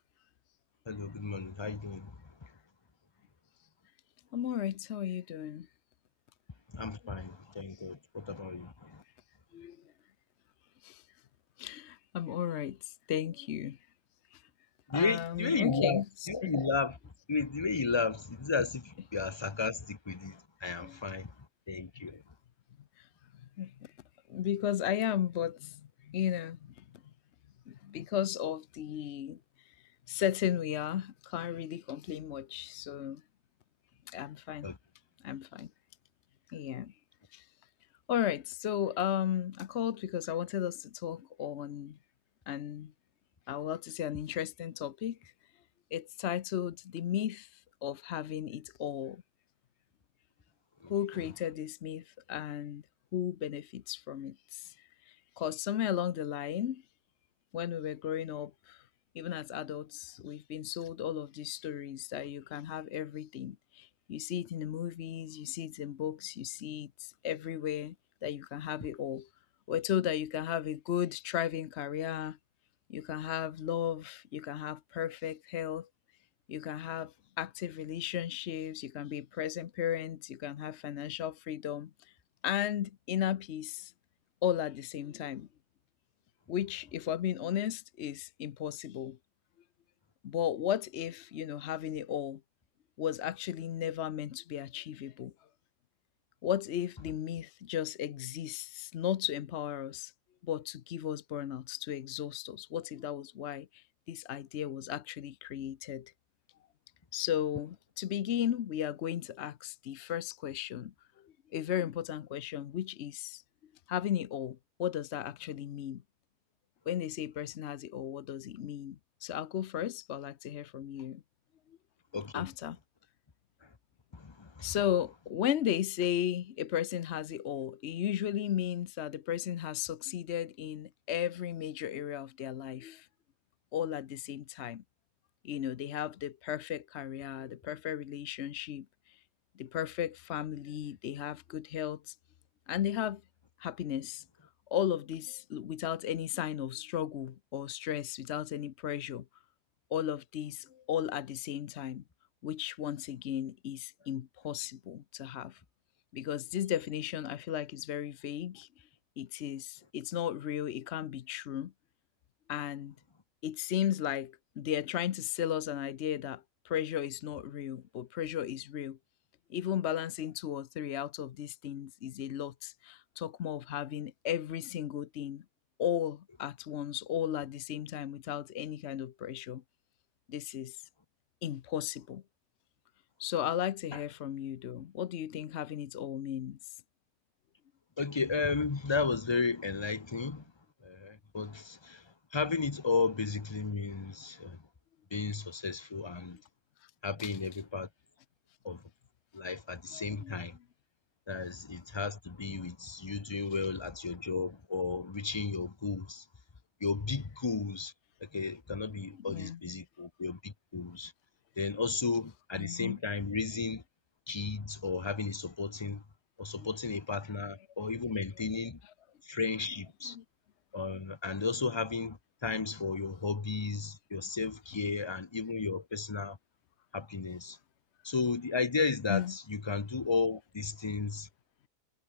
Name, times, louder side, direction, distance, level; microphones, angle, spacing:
voice 1, 0.9-2.2 6.7-9.0 14.9-17.0 17.3-21.3 21.7-22.2 34.6-34.8 50.8-51.2 122.1-122.5 123.6-123.7 124.1-124.8 183.9-184.0 188.0-190.4 190.8-194.6 195.1-196.4 197.0-197.9 198.6-198.8 199.3-200.6 201.3-206.2 206.8-207.9 208.2-211.1 211.6-213.8 214.3-216.0 216.4-218.8 219.2-220.2 220.7-226.4 226.9-227.6 228.0-231.3, left 4 dB, 25° left, 0.6 m, -34 dB
voice 2, 4.3-5.7 9.5-9.8 10.8-11.0 11.6-13.8 14.3-14.4 14.9-16.0 16.4-16.5 20.8-21.0 23.0-23.1 23.6-23.9 24.3-27.0 27.7-29.4 30.1-33.2 34.1-34.7 35.2-35.7 36.5-36.9 37.3-37.4 38.1-42.0 42.5-42.9 43.5-45.2 45.9-49.2 50.9-52.8 53.1-54.7 55.1-56.8 57.5-58.8 59.1-67.9 68.2-69.3 69.7-72.4 72.9-75.9 76.5-81.9 82.4-83.9 84.4-85.5 86.5-89.2 90.2-92.4 93.0-95.3 96.4-100.1 100.4-106.1 107.1-110.9 111.2-113.4 113.9-116.0 116.9-121.2 122.3-122.8 124.6-133.1 133.7-134.8 135.4-138.9 139.6-142.1 142.7-143.2 143.6-144.2 144.7-149.2 149.9-152.0 152.4-155.6 156.1-158.7 159.2-161.7 162.5-162.9 163.4-169.0 169.5-175.4 175.8-179.6 180.3-180.8 181.4-182.2 183.2-186.6 197.2-197.3 199.9-200.3 209.3-209.6 212.6-213.0 216.6-216.7 220.0-220.2 229.1-229.3, left 10 dB, 55° left, 0.9 m, -35 dB
omnidirectional pair, 1.6 m